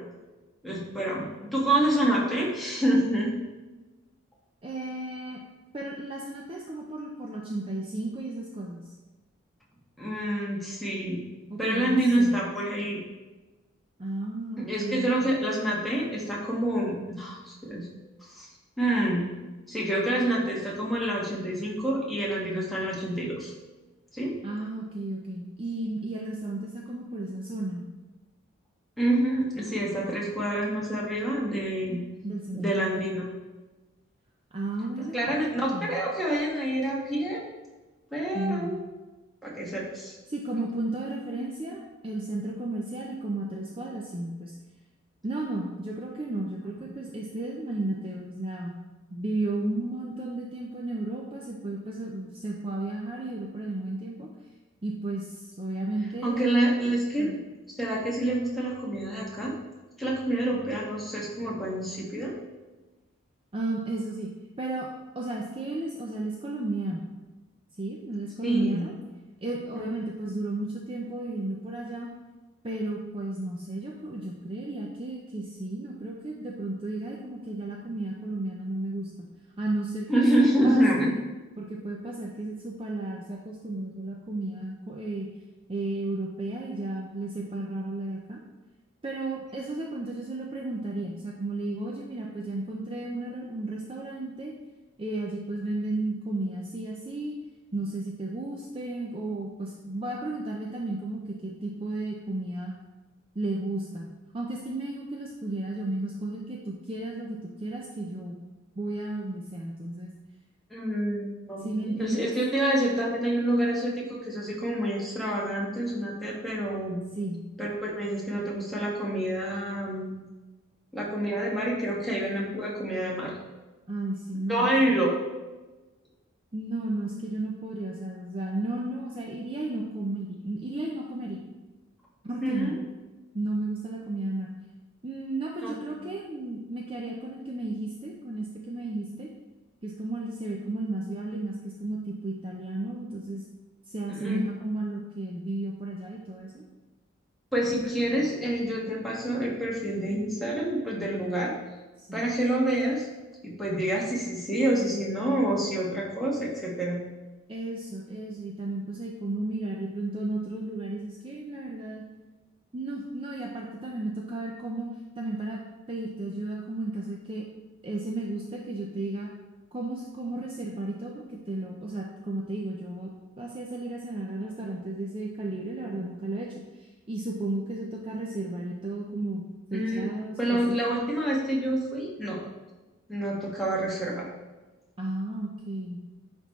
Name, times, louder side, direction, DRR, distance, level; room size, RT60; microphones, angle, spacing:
voice 1, 0.6-3.3 10.0-11.2 11.6-13.0 14.6-17.9 18.2-18.5 18.8-19.2 19.7-23.5 24.1-24.3 29.0-32.0 32.5-33.3 35.1-37.4 38.1-38.8 39.4-40.2 56.2-57.3 57.8-59.5 60.0-62.3 68.4-68.9 69.7-69.8 80.1-81.1 110.7-117.0 117.6-120.2 120.9-123.3 124.5-125.2 132.4-132.8 135.6-136.0 144.1-144.4 147.5-151.5 152.1-153.1 153.4-157.0 179.7-180.1 180.4-182.4 183.1-184.3, right 1 dB, ahead, -5 dB, 1.3 m, -27 dB
voice 2, 4.6-5.5 5.7-8.9 11.5-12.4 14.0-15.3 24.4-27.9 32.2-32.9 34.5-35.9 38.3-38.7 40.3-44.5 45.2-48.8 49.1-54.3 54.8-56.4 57.2-57.4 63.5-64.3 64.6-64.9 65.2-67.1 67.8-68.9 69.4-72.1 72.6-79.3 79.6-80.3 80.6-81.1 81.6-85.3 85.7-88.4 89.0-94.5 95.0-97.4 97.7-102.7 103.3-108.4 108.8-110.1 111.6-112.3 117.2-117.5 123.9-125.0 126.5-131.5 132.2-132.8 133.3-134.5 135.0-139.3 139.8-143.4 143.9-146.6 152.0-152.2 157.5-162.0 162.7-164.9 165.2-165.6 165.9-167.5 167.8-169.3 169.7-180.8 185.0-186.0, right 2 dB, 25° right, -2 dB, 0.5 m, -33 dB
9.8 x 3.5 x 3.1 m, 1.2 s
head